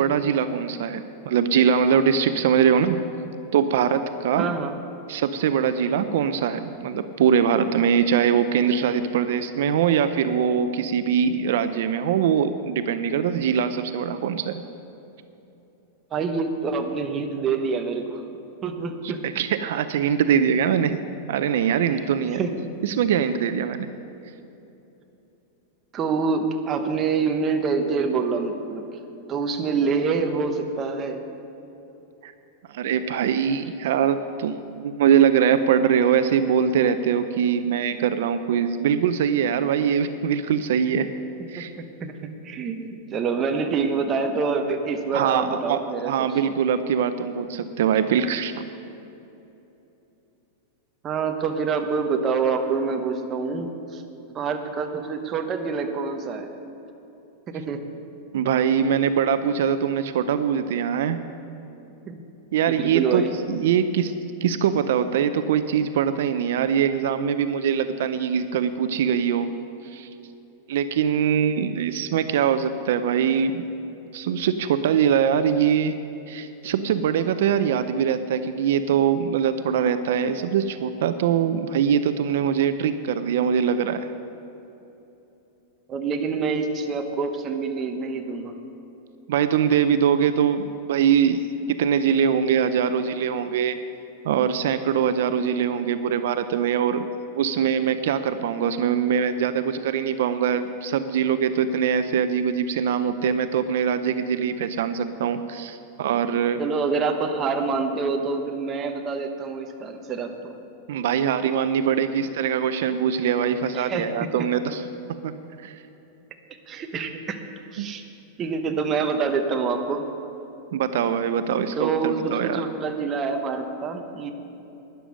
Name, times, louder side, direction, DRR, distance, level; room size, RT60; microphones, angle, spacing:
voice 1, 0.0-3.1 3.5-4.5 5.1-14.6 19.0-21.0 21.3-22.4 22.8-23.8 32.2-32.3 32.7-41.1 41.5-41.7 45.1-45.8 46.1-48.6 58.3-61.2 62.5-64.1 64.4-69.5 69.8-70.1 70.7-73.7 74.1-76.0 76.3-84.1 89.3-91.4 91.8-93.8 94.2-97.1 97.4-106.6 110.9-114.8 115.2-115.3 115.6-115.8 117.8-117.9 120.7-122.6, right 8 dB, 70° right, 10 dB, 0.5 m, -22 dB
voice 2, 4.4-4.7 16.1-18.2 18.6-19.2 21.9-22.0 22.4-22.5 25.9-28.9 29.3-31.2 41.6-42.2 42.4-46.5 51.0-54.0 54.3-56.5 57.5-57.8 62.1-62.2 62.7-63.3 85.9-88.5 106.6-110.6 113.7-114.5 116.7-117.4 117.7-118.0 118.4-120.1 121.8-124.3, right 5 dB, 20° right, 5 dB, 0.9 m, -26 dB
12.5 x 10.0 x 6.3 m, 2.9 s
supercardioid pair, 160°, 0 cm